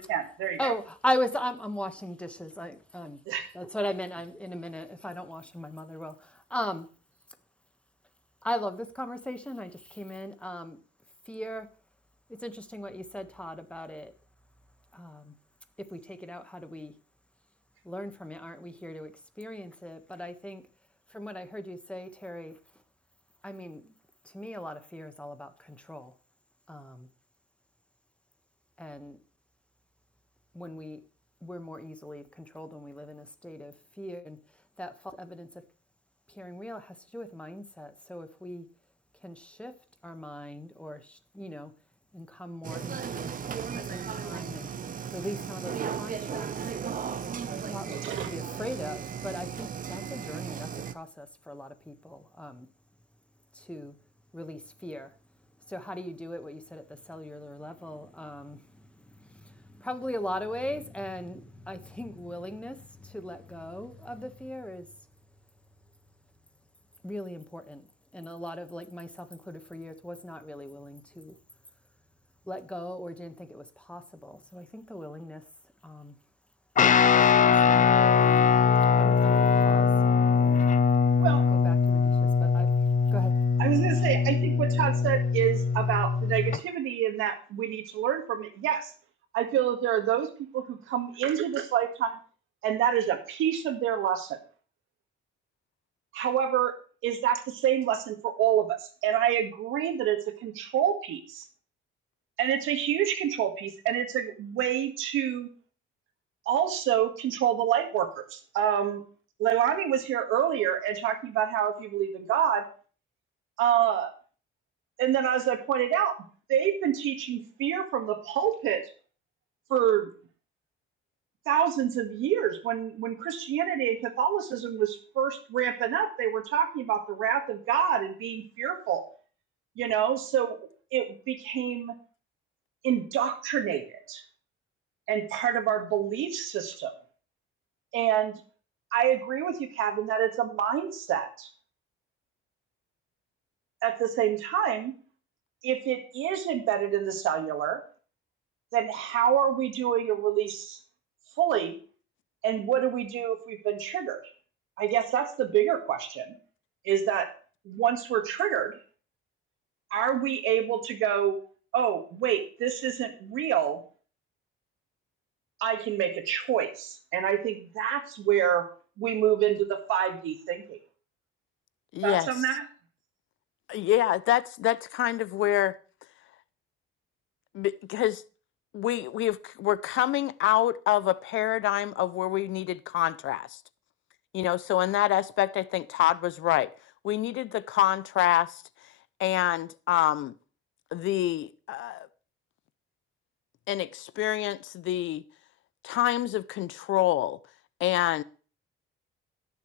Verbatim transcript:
Yeah, there you go. Oh, I was, I'm, I'm washing dishes. I, um, that's what I meant. I'm in a minute. If I don't wash them, my mother will. Um, I love this conversation. I just came in. Um, fear, it's interesting what you said, Todd, about it. Um, if we take it out, how do we learn from it? Aren't we here to experience it? But I think from what I heard you say, Terry, I mean, to me, a lot of fear is all about control. Um, and when we, we're more easily controlled when we live in a state of fear, and that false evidence of appearing real has to do with mindset. So if we can shift our mind, or, you know, and come more into release some of those thoughts to be afraid of. But I think that's a journey, that's a process for a lot of people, um, to release fear. So how do you do it? What you said at the cellular level, um, probably a lot of ways, and I think willingness to let go of the fear is really important. And a lot of, like myself included for years, was not really willing to let go or didn't think it was possible. So I think the willingness. Um, well, go back to the dishes, but I, go ahead. I was going to say, I think what Todd said is about the negativity and that we need to learn from it. Yes, I feel that there are those people who come into this lifetime and that is a piece of their lesson. However, is that the same lesson for all of us? And I agree that it's a control piece. And it's a huge control piece. And it's a way to also control the light workers. Um, Leilani was here earlier and talking about how if you believe in God, uh, and then as I pointed out, they've been teaching fear from the pulpit for thousands of years. When when Christianity and Catholicism was first ramping up, they were talking about the wrath of God and being fearful, you know, so it became indoctrinated and part of our belief system. And I agree with you, Kevin, that it's a mindset. At the same time, if it is embedded in the cellular, then how are we doing a release fully? And what do we do if we've been triggered? I guess that's the bigger question, is that once we're triggered, are we able to go, oh, wait, this isn't real. I can make a choice. And I think that's where we move into the five D thinking. Thoughts on Yes. that? Yeah, that's that's kind of where, because we we've we're coming out of a paradigm of where we needed contrast. You know, so in that aspect, I think Todd was right. We needed the contrast and um the uh, and experience the times of control and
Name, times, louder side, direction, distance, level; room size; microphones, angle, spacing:
voice 1, 0.0-0.7 3.3-3.5 47.9-48.3 81.2-81.4 83.6-88.9 89.3-92.2 92.6-94.4 96.1-96.8 97.0-101.4 102.4-105.5 106.5-109.0 109.4-112.7 113.6-114.1 115.0-116.2 116.5-118.9 119.7-120.1 121.5-129.1 129.8-130.6 130.9-131.9 132.8-134.2 135.1-136.9 137.9-138.3 138.9-141.5 143.8-145.0 145.6-147.8 148.7-150.8 151.4-151.8 152.4-154.2 154.8-156.3 156.8-157.3 157.7-158.7 159.9-161.4 161.7-163.8 165.6-168.7 169.0-170.8 172.0-172.6, right 10 dB, 90° right, 1.9 m, -27 dB
voice 2, 0.6-3.2 3.5-6.9 8.4-10.8 11.2-11.7 12.3-14.1 14.9-15.3 15.9-16.9 17.8-20.6 21.1-22.6 23.4-23.9 24.2-26.1 26.7-27.1 28.8-29.2 30.5-31.0 31.4-34.4 34.8-35.6 36.3-38.7 39.2-39.7 40.0-41.7 42.1-43.3 43.6-44.7 45.1-46.7 47.5-52.7 53.5-53.9 54.3-55.1 55.7-64.9 67.0-67.9 68.1-71.4 72.4-75.4 75.8-76.1 77.3-77.9 79.0-79.9 80.4-80.7 81.0-81.2 81.5-83.3, left 1 dB, 5° left, 1.5 m, -38 dB
sound 1, 42.6-50.9, right 7 dB, 45° right, 0.9 m, -36 dB
Guitar, 76.8-86.6, left 6 dB, 40° left, 0.7 m, -22 dB
voice 3, 171.9-172.3 173.7-175.7 177.5-178.2 178.7-183.6 184.3-186.7 187.0-188.6 189.2-190.3 190.9-192.1 193.7-195.2 195.8-197.4 197.8-198.2, left 14 dB, 75° left, 0.6 m, -26 dB
17.0 x 7.1 x 3.3 m
cardioid pair, 90°, 20 cm